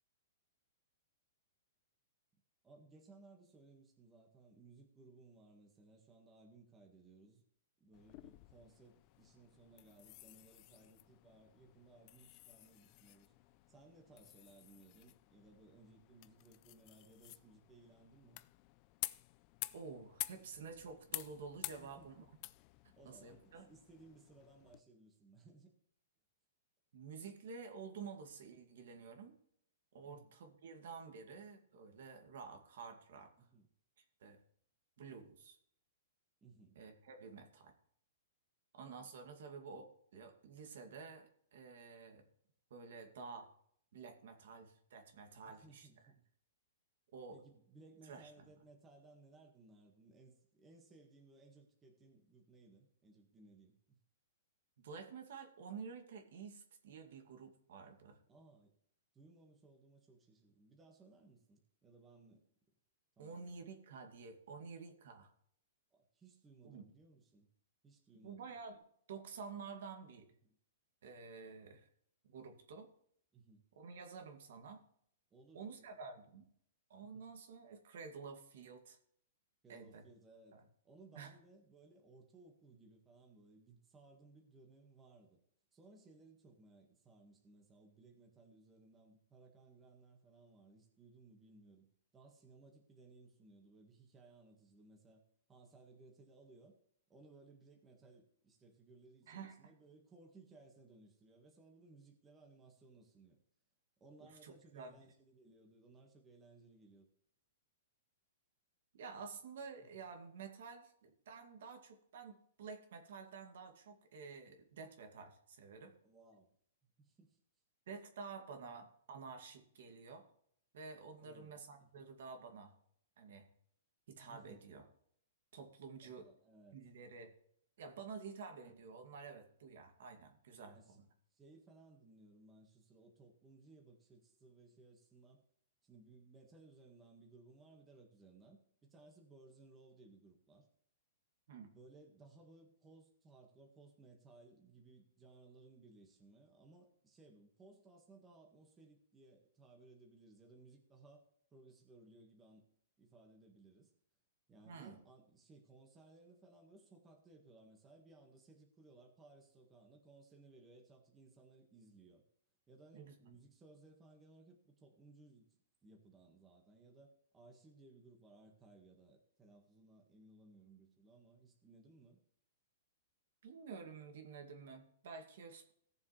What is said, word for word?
Abi geçenlerde söylemiştim zaten, müzik grubum var mesela, şu anda albüm kaydediyoruz. Böyle bir konsept işinin sonuna geldik, demoları kaydettik ve yakında albüm çıkarmayı düşünüyoruz. Sen ne tarz şeyler dinliyordun ya da böyle öncelikle müzik zevklerin neler ya da hiç müzikle ilgilendin mi? Oo, hepsine çok dolu dolu cevabım var. O Nasıl zaman yapacağız? istediğin bir sıradan başlayabilirsin bence. Müzikle oldum olası ilgileniyorum. Orta birden beri böyle rock, hard rock, işte blues, e, heavy metal. Ondan sonra tabii bu lisede e, böyle daha black metal, death metal işte Peki o Black Metal thrash ve Death metal. Metal'den neler dinlerdin? En, en sevdiğin ve en çok tükettiğin grup neydi? En çok dinlediğin? Black metal Onirite East diye bir grup vardı. Aa, duymamış olduğuma çok şaşırdım. Bir daha söyler misin? Ya da ben mi tamamlayamadım? Onirika diye, Onirika. Hiç duymadım, biliyor musun? Hiç Bu duymadım. bayağı doksanlardan bir eee, gruptu. Onu yazarım sana. Olur. Onu severdim. Ondan sonra e, Cradle of Field Cradle of elbette. Filth, evet. Onu ben de böyle ortaokul gibi falan böyle bir sardım, bir dönem vardı. Sonra şeyleri çok merak sarmıştım, mesela o black metal üzerinden Parakangrenler falan vardı. Hiç duydun mu bilmiyorum. Daha sinematik bir deneyim sunuyordu. Böyle bir hikaye anlatıcılığı. Mesela Hansel ve Gretel'i alıyor. Onu böyle black metal işte figürleri içerisinde böyle korku hikayesine dönüştürüyor. Ve sonra bunu müzikle ve animasyonla sunuyor. Onlar Of, mesela çok çok güzelmiş. eğlenceli geliyordu. Onlar çok eğlenceli geliyordu. Ya aslında ya metalden daha çok ben black metalden daha çok eee death metal severim. Wow. Death daha bana anarşik geliyor ve onların Evet. mesajları daha bana hani hitap ediyor. Toplumcu Valla evet. dilleri ya bana hitap ediyor. Onlar evet bu ya aynen güzel Ya ş- konular. Şeyi falan dinliyorum ben şu sıra, o toplumcuya bakış açısı ve şey açısından. Şimdi bir metal üzerinden bir grubum var, bir de rock üzerinden. Bir tanesi Birds in Row diye bir grup var. Hmm. Böyle daha böyle post hardcore, post metal gibi janraların birleşimi, ama şey, bu post aslında daha atmosferik diye tabir edebiliriz ya da müzik daha progresif örülüyor gibi an, ifade edebiliriz. Yani ve Hmm. an- şey, konserlerini falan böyle sokakta yapıyorlar mesela. Bir anda seti kuruyorlar, Paris sokağında konserini veriyor. Etraftaki insanlar izliyor. Ya da Ne hani güzel. müzik sözleri falan genel olarak hep bu toplumcu yapıdan zaten. Ya da Arşiv diye bir grup var, Archive, ya da telaffuzuna emin olamıyorum bir türlü, ama hiç dinledin mi? Bilmiyorum dinledim mi? Belki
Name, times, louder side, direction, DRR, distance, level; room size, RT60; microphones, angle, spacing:
voice 1, 2.6-7.4 7.8-13.3 13.7-18.4 21.8-22.3 22.9-25.7 30.0-30.3 33.4-33.7 36.4-36.8 45.4-46.2 47.3-54.0 58.3-58.7 59.1-62.5 63.2-63.7 65.9-67.5 67.8-68.5 73.3-73.6 75.3-76.0 77.0-77.3 79.6-85.4 85.7-91.9 92.1-95.2 95.5-96.7 97.1-103.4 104.0-107.1 116.0-116.5 117.0-117.4 121.2-122.0 124.3-124.6 126.0-126.8 130.7-131.0 131.3-135.4 135.8-140.7 141.7-151.2 151.5-152.6 153.0-153.9 154.5-162.2 162.7-165.5 165.8-172.2, right 3 dB, 15° right, 1 dB, 1.6 m, -62 dB
Knife Sharpening, 7.9-24.8, left 20 dB, 35° left, 0.4 m, -51 dB
voice 2, 19.7-22.2 23.0-23.7 26.9-29.3 29.9-33.3 34.2-34.4 35.0-35.6 36.8-37.7 38.7-42.2 42.7-43.5 43.9-45.9 47.1-47.4 48.1-48.3 54.8-58.2 63.2-65.3 66.6-66.9 68.2-68.8 69.1-70.3 71.0-71.9 72.2-72.9 73.8-74.8 75.5-76.5 76.9-79.0 79.7-80.0 80.5-80.6 81.2-81.3 99.3-99.7 104.2-105.0 108.9-115.9 117.9-120.3 120.7-122.7 123.2-123.5 124.1-124.9 125.5-126.3 126.7-127.3 127.8-130.8 141.5-141.7 154.7-155.0 162.9-163.2 173.4-175.7, right 5 dB, 65° right, 5 dB, 2.2 m, -50 dB
17.0 x 7.1 x 3.3 m, 0.64 s
hypercardioid pair, 160°, 0 cm